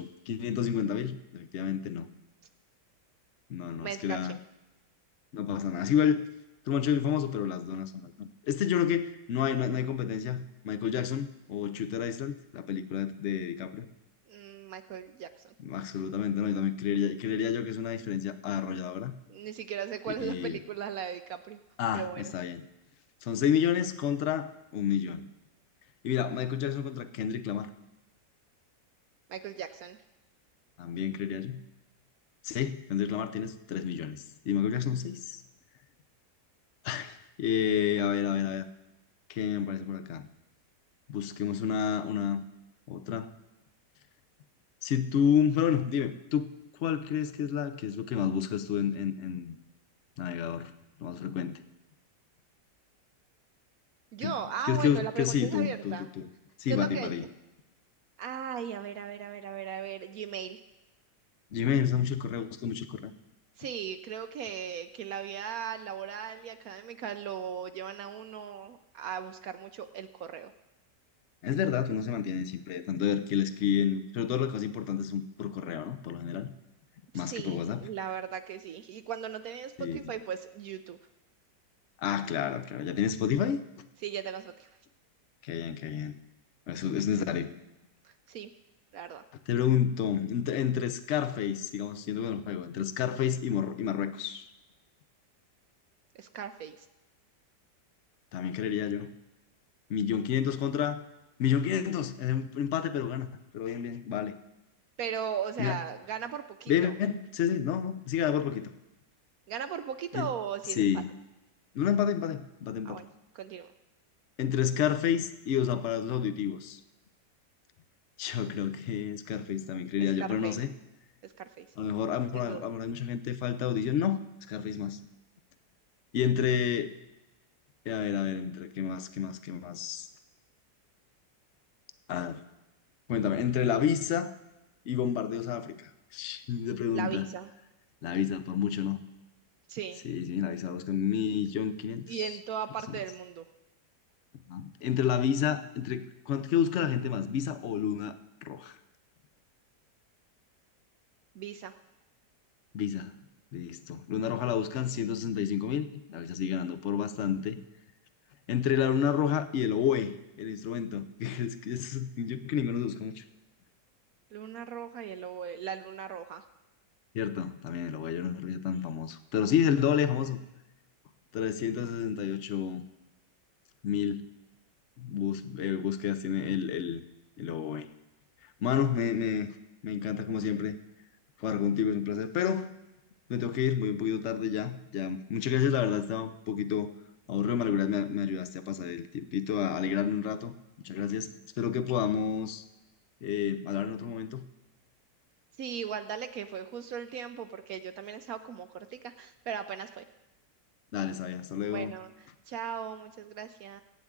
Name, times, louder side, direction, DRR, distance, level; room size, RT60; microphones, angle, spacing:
voice 1, 0.0-2.1 3.5-4.4 5.3-6.2 6.7-13.9 15.6-19.1 20.2-20.6 21.8-22.6 23.2-25.3 26.0-27.7 30.8-31.6 32.4-35.4 36.8-38.7 39.3-40.3 41.1-42.4 42.9-43.3 44.8-46.5 46.8-49.6 50.2-50.7 51.0-51.6 54.2-54.3 54.7-56.3 56.6-57.3 61.5-63.1 71.4-76.5 77.1-77.8 79.8-80.0 82.0-83.6 85.4-86.1 86.7-87.5 89.5-94.5 98.3-99.1 99.9-101.0 101.4-103.3 103.5-104.4 105.6-105.8 106.7-108.7 110.1-110.3 110.7-111.1 111.7-113.1 114.4-116.8 118.2-120.7 121.8-124.2 124.5-125.0 126.1-126.9 127.9-130.1 132.1-132.4 133.1-134.3 134.9-137.3 138.0-139.0 140.0-142.3 144.5-148.2 148.4-148.8 152.7-153.2 153.5-157.6 158.5-163.2 167.1-170.4 171.3-172.8 173.8-174.2 175.0-177.0 177.4-177.9 178.6-179.5 179.8-180.8 181.4-182.7 183.3-186.9 187.3-190.5 190.8-192.6 193.2-194.4 200.9-201.9, left 8 dB, 60° left, 11 dB, 0.8 m, -30 dB
voice 2, 3.8-4.4 14.3-15.5 19.3-21.6 21.9-22.3 29.3-30.0 54.1-56.1 56.7-57.3 58.2-60.6 63.6-70.5 77.1-81.0 84.0-84.7 88.0-88.5 88.9-89.2 96.1-96.9 105.0-106.9 109.5-111.0 112.8-113.1 113.3-113.7 120.0-120.6 121.2-121.7 122.3-122.7 136.9-137.5 139.7-140.0 142.1-143.5 151.3-151.7 161.7-161.8 164.3-166.4 195.6-200.1 201.7-202.1 202.5-203.8, right 8 dB, 70° right, 9 dB, 0.9 m, -38 dB
22.5 x 9.3 x 3.7 m, 0.99 s
omnidirectional pair, 1.9 m